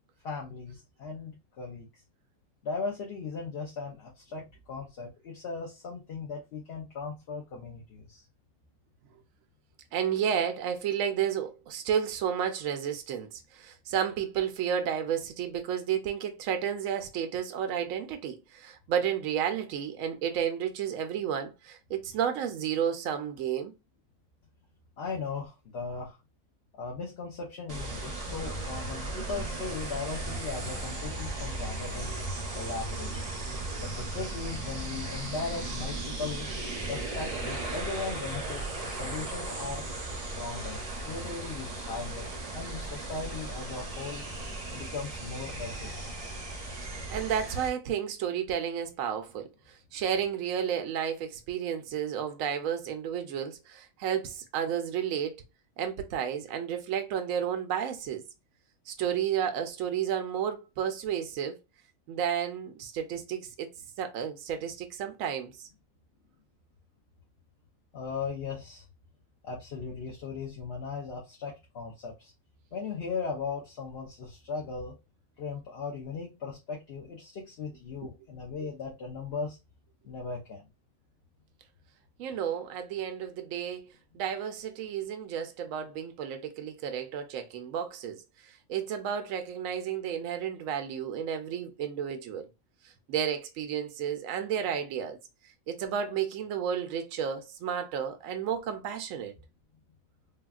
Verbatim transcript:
families, and colleagues. Diversity isn't just an abstract concept, it's a something that we can transfer communities. And yet, I feel like there's still so much resistance. Some people fear diversity because they think it threatens their status or identity. But in reality, and it enriches everyone, it's not a zero sum game. I know the uh, misconception is, is so common. People say diversity as a competition rather than collaboration. But the truth is, when we embrace multiple perspectives, everyone benefits, solutions are stronger, creativity is higher, and society as a whole becomes more resilient. And that's why I think storytelling is powerful. Sharing real life experiences of diverse individuals helps others relate, empathize, and reflect on their own biases. Story, uh, stories are more persuasive than statistics. It's uh, statistics sometimes. Uh, yes, absolutely. Stories humanize abstract concepts. When you hear about someone's struggle, triumph, or unique perspective, it sticks with you in a way that the numbers never can. You know, at the end of the day, diversity isn't just about being politically correct or checking boxes. It's about recognizing the inherent value in every individual, their experiences, and their ideas. It's about making the world richer, smarter, and more compassionate.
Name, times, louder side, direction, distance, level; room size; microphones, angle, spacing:
voice 1, 0.2-1.9 2.6-8.2 25.0-26.2 26.8-32.2 32.6-33.4 33.8-36.5 36.9-39.9 40.2-44.3 44.7-46.1 67.9-68.8 69.4-72.3 72.7-74.9 75.4-79.6 80.0-80.7, left 4 dB, 55° left, 0.8 m, -38 dB
voice 2, 9.9-23.7 46.8-49.5 49.9-55.3 55.8-58.2 58.9-61.6 62.1-63.7 64.0-65.5 82.2-83.9 84.1-92.5 93.1-95.2 95.7-99.3, right 8 dB, 75° right, 1.0 m, -32 dB
sound 1, 27.7-47.7, right 2 dB, 35° right, 0.6 m, -36 dB
3.4 x 2.2 x 2.3 m
omnidirectional pair, 1.4 m